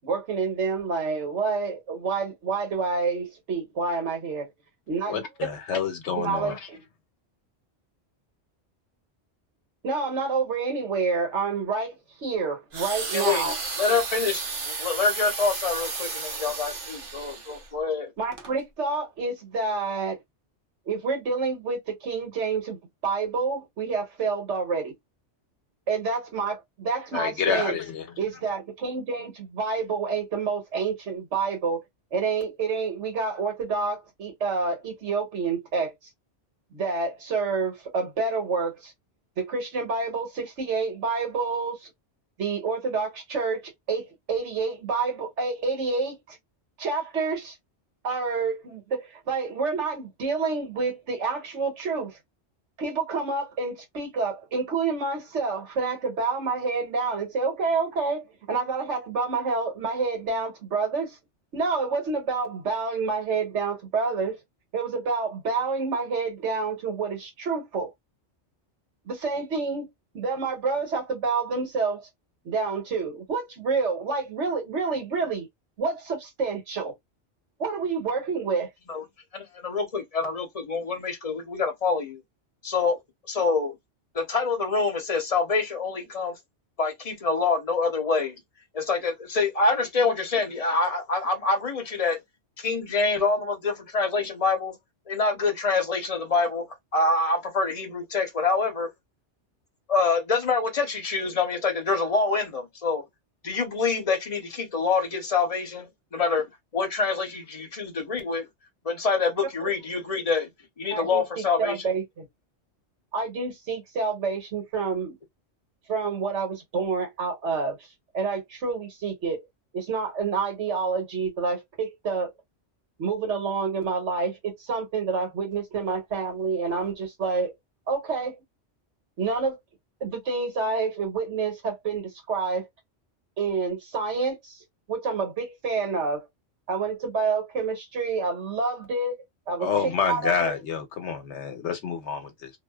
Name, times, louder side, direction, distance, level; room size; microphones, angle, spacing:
voice 1, 0.0-4.5 4.9-5.2 6.2-6.8 9.8-11.9 12.2-13.6 18.2-20.2 20.9-22.8 23.0-24.9 25.9-27.8 28.2-31.8 32.1-35.9 36.7-38.9 39.4-41.9 42.4-46.4 46.8-47.5 48.0-52.2 52.8-61.2 61.5-64.4 64.7-67.9 69.0-69.9 70.1-72.0 72.4-75.5 75.8-76.9 77.6-78.7 110.9-112.3 113.1-115.2 115.9-117.8 118.1-119.4 119.7-122.3 123.0-127.5 127.9-128.3 129.2-129.6 130.0-132.7 133.4-134.6 134.9-136.3 136.7-139.2 139.5-139.7 140.0-140.5, right 4 dB, 80° right, 1.3 m, -28 dB
voice 2, 5.1-6.6 27.1-28.0 139.6-142.5, left 6 dB, 75° left, 1.0 m, -28 dB
sound 1, 12.7-17.7 18.3-18.5, right 4 dB, 55° right, 0.9 m, -33 dB
voice 3, 13.1-13.5 13.8-18.1 78.9-79.0 79.3-82.2 82.6-83.0 83.3-83.7 84.1-86.3 86.8-88.3 88.7-92.2 92.6-94.7 95.1-96.7 96.9-98.9 99.9-103.0 103.4-106.5 106.7-108.4 108.8-110.5 110.8-111.9, left 4 dB, 35° left, 0.8 m, -26 dB
2.6 x 2.2 x 2.2 m
omnidirectional pair, 1.2 m